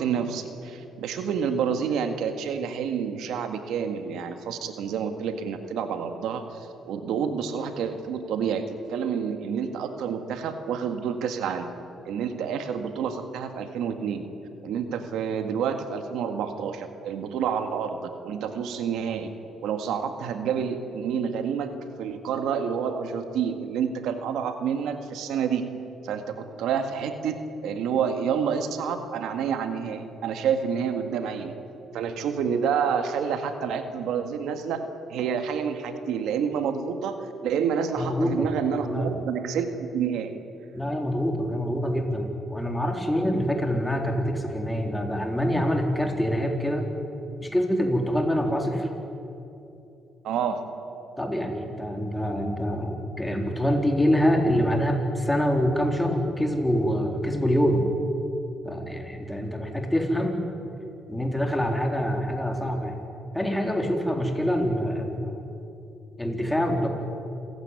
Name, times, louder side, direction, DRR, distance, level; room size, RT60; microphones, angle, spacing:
voice 1, 0.0-11.7 12.1-14.3 14.6-19.3 19.6-25.7 26.0-31.5 31.9-34.8 35.1-40.4 50.2-50.6, right 7 dB, 85° right, 8 dB, 1.8 m, -28 dB
voice 2, 38.0-38.5 38.8-39.1 40.7-46.9 47.4-48.9 51.2-57.9 58.6-60.4 61.1-63.0 63.3-65.4 66.2-66.9, equal, 10° left, 3 dB, 4.0 m, -25 dB
27.5 x 15.5 x 9.7 m, 2.7 s
cardioid pair, 90°, 0 cm